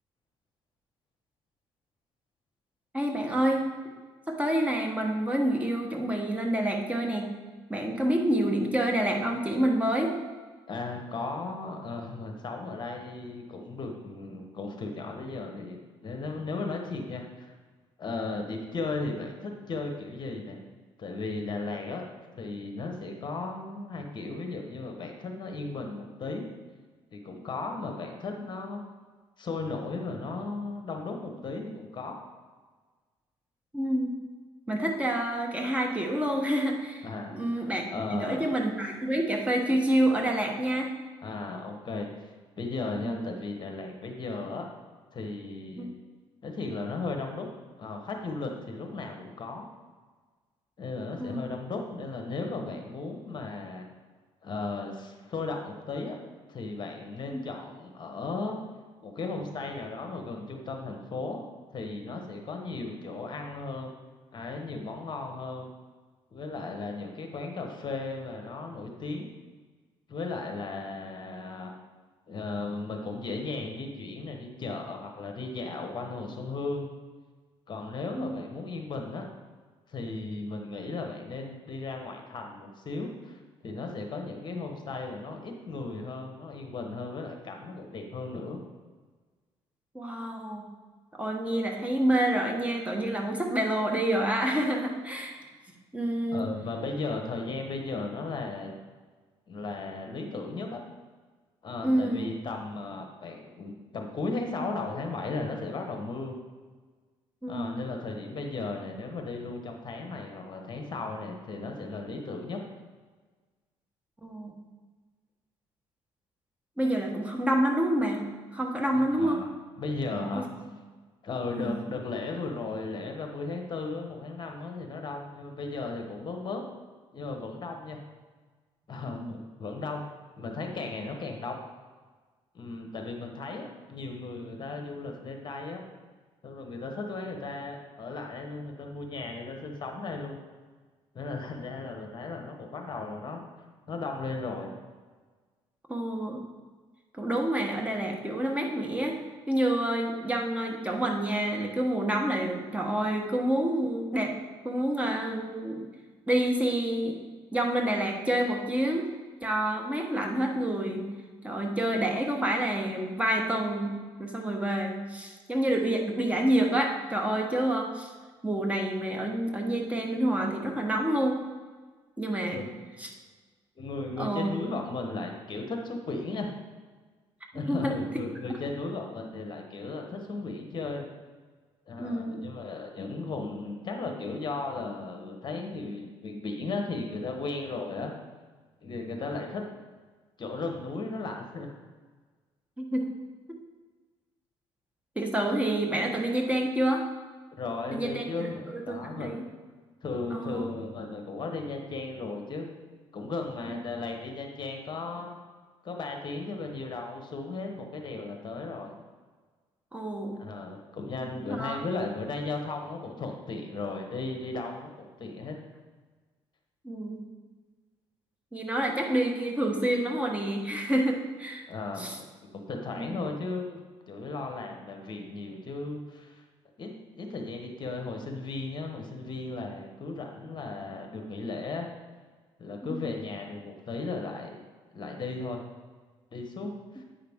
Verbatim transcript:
Ê bạn ơi, sắp tới đây là mình với người yêu chuẩn bị lên Đà Lạt chơi nè. Bạn có biết nhiều điểm chơi ở Đà Lạt không? Chỉ mình với. À có ờ, mình sống ở đây cũng được ừ, cũng từ nhỏ tới giờ thì nếu nếu, nếu mà nói thiệt nha, ờ, điểm chơi thì bạn thích chơi kiểu gì nè? Tại vì Đà Lạt á thì nó sẽ có hai kiểu, ví dụ như mà bạn thích nó yên bình một tí thì cũng có, mà bạn thích nó sôi nổi và nó đông đúc một tí thì cũng có. Ừ. Mình thích ờ, cả hai kiểu luôn. À Ừm, bạn bạn gửi cho ờ, mình vài cái quán cà phê chill chill ở Đà Lạt nha. à ok, bây giờ nha, tại vì Đà Lạt bây giờ á Ừ. thì nói thiệt là nó hơi đông đúc. Ờ, khách du lịch thì lúc nào cũng có, nên là nó sẽ hơi đông đúc, nên là nếu mà bạn muốn mà ờ, sôi động một tí á thì bạn nên chọn ở một cái homestay nào đó mà gần trung tâm thành phố, thì nó sẽ có nhiều chỗ ăn hơn, ấy, nhiều món ngon hơn, với lại là những cái quán cà phê mà nó nổi tiếng, với lại là ờ, mình cũng dễ dàng di chuyển là đi chợ hoặc là đi dạo quanh Hồ Xuân Hương. Còn nếu mà bạn muốn yên bình á thì mình nghĩ là bạn nên đi ra ngoại thành một xíu, thì nó sẽ có những cái homestay mà nó ít người hơn, nó yên bình hơn, với lại cảnh nó cũng đẹp hơn nữa. Wow. Ôi nghe là thấy mê rồi nha, tự nhiên là muốn xách ba lô đi rồi á. Ừm, ờ, và bây giờ thời gian bây giờ nó là là lý tưởng nhất á. Ờ, tại ừm, vì tầm ờ, bạn tầm cuối tháng sáu đầu tháng bảy là nó sẽ bắt đầu mưa. Ờ, ừm. nên là thời điểm bây giờ này, nếu mà đi luôn trong tháng này hoặc là tháng sau này thì nó sẽ là lý tưởng nhất. Ồ. Bây giờ là cũng không đông lắm đúng không bạn? Không có đông lắm đúng không? Ờ, bây giờ Mình cũng. hả? ờ Ừ. đợt đợt lễ vừa rồi, lễ ba mươi tháng tư á, một tháng năm á thì nó đông, nhưng mà bây giờ thì cũng bớt bớt, nhưng mà vẫn đông nha. Ừ. Ờ, vẫn đông, mình thấy càng ngày nó càng đông. Ừ, tại vì mình thấy á, nhiều người người ta du lịch lên đây á, xong rồi người ta thích quá, người ta ở lại đây luôn, người ta mua nhà, người ta sinh sống đây luôn, nên là thành ra là mình thấy là nó cũng bắt đầu là nó nó đông lên rồi. Ồ, cũng đúng mà ở Đà Lạt kiểu nó mát mẻ. Giống như ờ, dân ờ, chỗ mình nha là cứ mùa nóng là trời ơi cứ muốn đẹp, cứ muốn ờ, đi xe dông lên Đà Lạt chơi một chuyến cho mát lạnh hết người. Trời ơi chơi để có phải là vài tuần rồi xong rồi về. Giống như được đi được đi giải nhiệt á. Trời ơi chứ ờ, mùa này mà ở ở Nha Trang Ninh Hòa thì rất là nóng luôn. Nhưng mà Ừ. người người trên ờ núi bọn mình lại kiểu thích xuống biển nha. người người trên núi bọn mình thì lại kiểu là thích xuống biển chơi. Ờ, ừ, nhưng mà ở những vùng chắc là kiểu do là mình thấy người miền biển á thì người ta quen rồi á, người người ta lại thích chỗ rừng núi nó lạnh. thực sự thì bạn đã từng đi Nha Trang chưa? Đi Rồi Nha đi Trang chứ. từ từ từ Đó, mình đây. Ờ, thường thường mình mình cũng có đi Nha Trang rồi chứ, cũng gần mà, Đà Lạt đi Nha Trang có có ba tiếng chứ bao nhiêu đâu, xuống hết một cái đèo là tới rồi. ồ, Ờ, cũng nhanh, bữa nay với lại bữa nay giao thông nó cũng thuận tiện rồi, đi đi đâu nó cũng tiện hết. ừ. Nghe nói là chắc đi thường xuyên lắm rồi nè. Ờ, cũng thỉnh thoảng thôi chứ, chủ yếu lo làm làm việc nhiều chứ, ít ít thời gian đi chơi. Hồi sinh viên nhá, hồi sinh viên là cứ rảnh là được nghỉ lễ á, là Ừ. cứ về nhà được một tí là lại lại đi thôi, đi suốt.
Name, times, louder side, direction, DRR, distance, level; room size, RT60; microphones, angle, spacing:
voice 1, 2.9-3.6 4.3-7.3 7.7-10.1 33.7-34.1 34.7-37.1 37.3-40.9 43.0-43.3 45.8-45.9 51.2-51.4 57.3-57.4 78.2-78.3 89.9-90.7 91.1-95.4 95.9-96.4 101.8-102.3 107.4-107.9 114.2-114.6 116.8-119.4 120.2-120.4 121.5-121.8 129.1-129.4 145.9-146.4 147.1-149.2 149.5-154.3 154.6-155.8 156.3-157.2 157.5-159.1 159.4-161.1 161.4-168.1 168.4-171.4 172.2-172.6 173.0-173.1 174.2-174.5 177.5-177.9 182.0-182.5 192.9-193.1 195.1-197.0 197.9-198.5 198.7-199.4 200.3-200.7 203.7-203.8 209.9-210.4 211.5-211.8 216.8-217.2 218.5-221.7 222.0-222.2 223.0-223.1 232.8-233.1, right 1 dB, 10° right, 1 dB, 1.2 m, -28 dB
voice 2, 10.7-17.5 18.0-20.6 21.0-22.1 22.4-26.5 27.1-28.8 29.4-32.2 37.0-38.5 41.2-44.7 45.1-45.9 46.4-47.5 47.8-49.6 50.8-53.9 54.4-56.2 56.5-58.6 59.0-61.5 61.7-63.9 64.3-65.7 66.3-69.3 70.1-71.7 72.3-76.9 77.7-79.3 79.9-88.6 96.3-98.7 99.5-100.8 101.6-106.3 107.5-112.6 118.9-120.4 121.2-126.6 127.1-128.0 128.9-130.1 130.4-131.6 132.5-135.8 136.4-140.4 141.1-143.4 143.9-144.7 172.5-172.7 173.8-176.5 177.5-181.1 181.9-188.1 188.8-189.6 190.4-191.7 197.5-199.5 200.0-202.7 203.1-205.3 205.8-209.0 210.4-215.6 221.7-222.3 222.5-223.8 224.1-226.4 226.8-231.9 232.6-234.7 234.9-235.6 236.3-237.0, left 3 dB, 40° left, 3 dB, 1.1 m, -36 dB
8.8 x 5.7 x 3.6 m, 1.4 s
cardioid pair, 90°, 11 cm